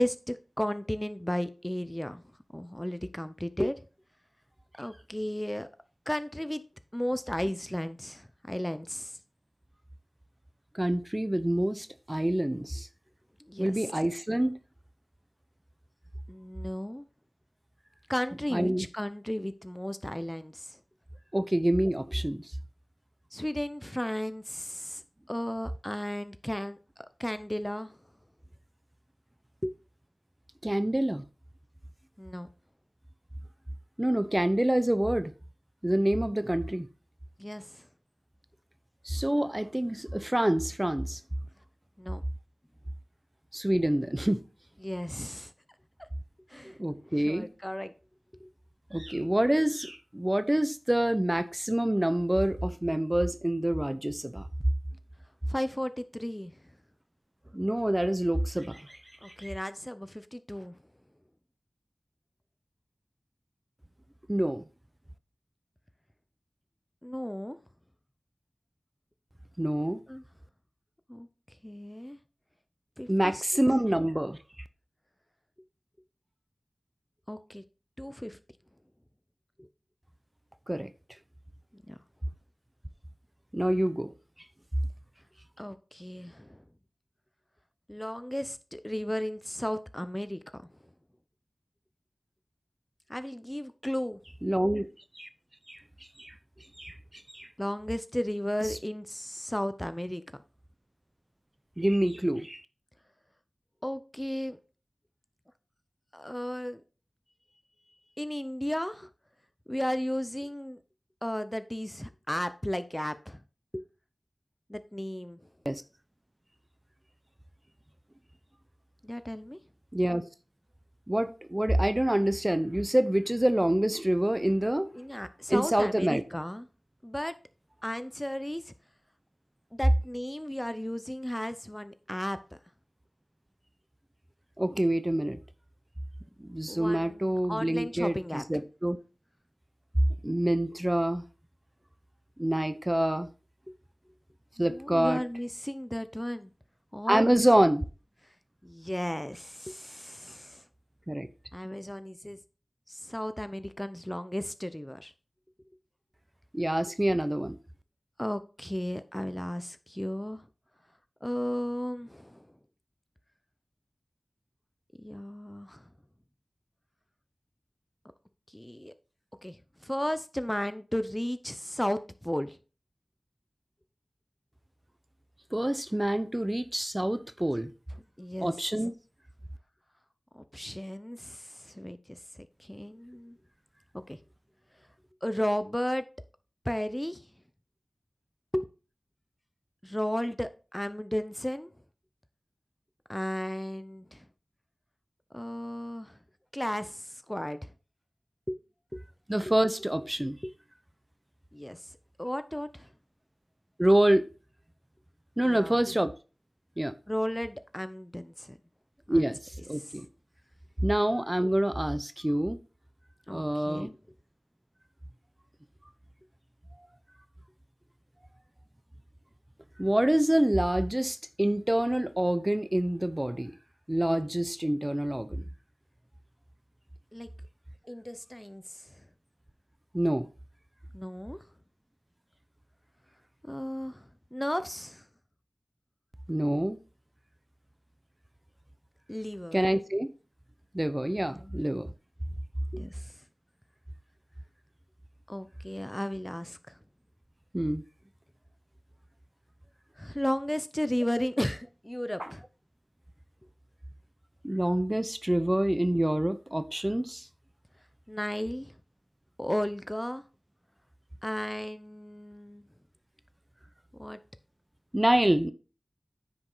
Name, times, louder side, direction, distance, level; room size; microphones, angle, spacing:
voice 1, 0.0-2.2 2.5-3.9 4.8-5.7 6.1-6.6 6.9-9.2 13.4-13.9 16.3-17.1 18.1-20.8 23.3-25.0 25.3-26.8 27.2-28.0 29.6-29.8 32.2-32.5 37.4-37.9 42.0-42.2 44.8-45.5 46.5-46.8 47.1-47.9 48.4-48.5 55.5-56.6 59.2-60.8 67.0-67.6 70.1-70.2 71.1-71.3 71.6-72.2 73.0-73.5 77.3-77.6 78.0-78.4 79.6-79.7 81.8-82.0 85.6-86.6 87.9-90.6 93.1-94.2 97.6-100.2 103.8-104.6 106.1-106.8 108.2-109.1 109.7-110.8 111.2-113.4 113.7-113.9 114.7-115.4 119.0-119.6 124.9-126.7 127.0-127.4 127.8-128.7 129.7-132.4 136.7-138.4 143.7-143.8 144.6-146.5 146.9-147.4 148.6-150.6 151.5-152.4 152.9-155.1 158.2-160.5 161.2-162.5 165.0-165.9 168.5-168.9 169.4-172.6 178.2-178.6 180.3-183.4 183.9-184.2 185.2-186.0 186.6-187.3 188.5-188.7 189.8-191.7 193.1-194.3 195.3-196.2 196.5-197.7 198.5-198.6 198.9-199.0 200.4-200.5 201.5-201.9 202.2-202.9 205.4-205.8 207.1-208.6 209.1-209.2 209.8-210.0 213.3-214.0 227.1-227.3 227.9-229.0 230.9-231.4 233.4-235.1 239.1-239.7 241.2-241.6 242.7-243.2 245.3-246.8 250.0-252.4 258.1-258.7 259.4-260.2 261.2-262.7 264.0-264.2, equal, 15° left, 0.6 m, -34 dB
voice 2, 10.7-12.9 13.6-14.5 18.5-18.9 21.3-22.5 30.6-31.2 34.0-35.3 35.8-36.9 39.0-41.2 43.5-44.4 46.8-47.5 48.9-54.4 57.5-59.0 59.2-59.5 64.3-64.6 69.6-70.0 73.1-74.4 80.7-80.9 83.5-84.1 94.4-94.9 95.1-95.3 95.7-95.8 96.2-96.3 96.8-97.0 97.3-97.5 101.8-102.6 115.7-115.8 119.9-120.3 121.1-124.9 125.5-126.2 134.6-135.4 136.4-139.0 140.2-141.2 142.4-143.3 144.6-145.2 147.1-147.8 151.1-151.3 156.5-157.6 175.5-177.7 178.4-178.9 199.3-200.4 203.8-204.3 205.4-206.1 206.8-206.9 209.1-210.1 210.8-212.6 213.3-213.9 219.8-223.5 223.9-225.4 229.9-230.3 236.3-236.8 239.5-240.1 240.7-241.9 247.5-247.8 252.2-252.3 254.4-257.3 264.9-265.5, right 1 dB, 20° right, 0.7 m, -27 dB
9.7 x 5.1 x 3.9 m
wide cardioid pair, 45°, 0 cm